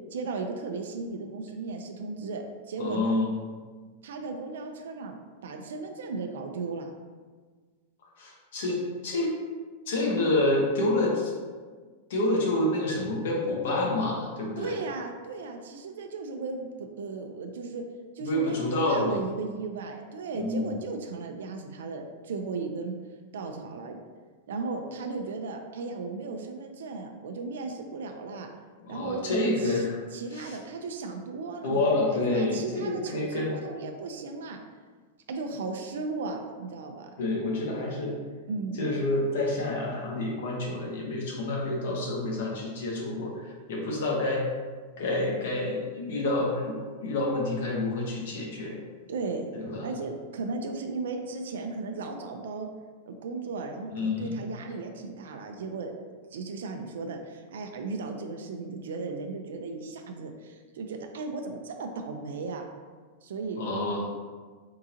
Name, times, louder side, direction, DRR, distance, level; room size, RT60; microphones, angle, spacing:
voice 1, 0.1-3.2 4.0-6.9 14.6-17.8 18.1-23.0 23.3-24.0 24.5-28.5 28.9-29.8 30.1-34.6 35.3-37.1 38.5-38.9 49.1-49.5 49.8-52.7 53.1-55.9 56.3-62.7 63.2-63.6, right 3 dB, 90° right, 4 dB, 0.5 m, -36 dB
voice 2, 2.8-3.5 8.2-9.4 9.9-11.3 12.1-14.8 18.2-19.1 20.3-20.7 28.8-30.0 30.3-30.6 31.6-33.5 37.2-38.2 38.8-44.4 45.0-48.8 49.5-49.9 53.9-54.4 63.6-64.1, left 2 dB, 70° left, -2 dB, 0.9 m, -28 dB
3.7 x 3.7 x 2.8 m, 1.5 s
supercardioid pair, 160°, 0 cm